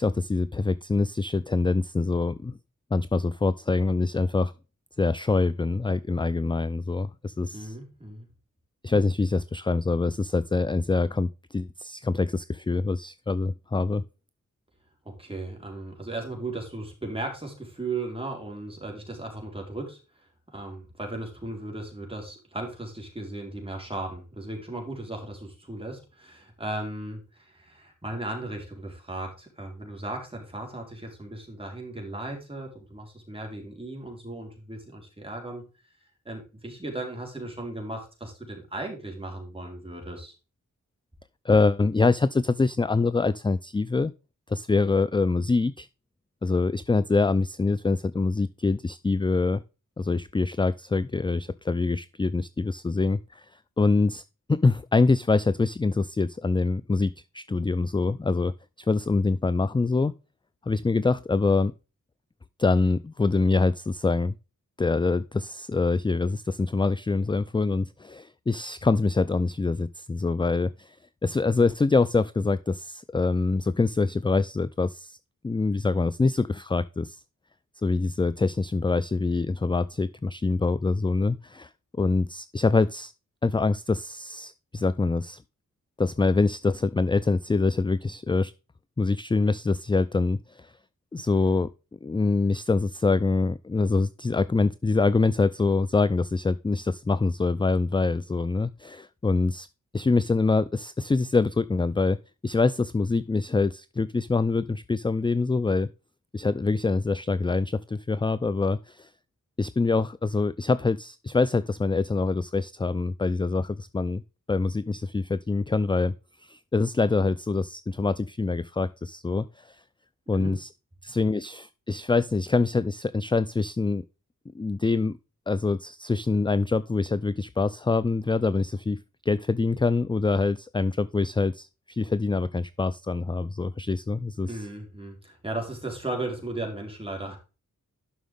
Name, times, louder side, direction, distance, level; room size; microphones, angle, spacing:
voice 1, 0.0-2.6 2.9-4.5 5.0-7.7 8.8-14.0 41.4-44.1 44.5-45.9 46.4-49.6 50.0-53.5 53.8-54.2 54.5-60.1 60.7-61.7 62.6-64.3 64.8-71.0 71.2-75.2 75.4-77.2 77.8-81.7 82.0-83.1 83.4-85.4 86.0-88.5 89.0-90.7 91.1-91.7 92.0-99.7 99.9-102.2 102.4-105.9 106.3-109.1 109.6-114.2 114.5-116.1 116.4-119.8 120.3-120.7 121.0-124.0 124.5-125.2 125.5-129.0 129.3-134.5, left 3 dB, 15° left, 0.4 m, -25 dB
voice 2, 7.5-8.3 15.1-20.0 20.5-35.6 36.3-40.3 120.3-120.6 134.4-137.4, right 2 dB, 15° right, 4.0 m, -36 dB
11.5 x 6.1 x 3.5 m
wide cardioid pair, 70°, 32 cm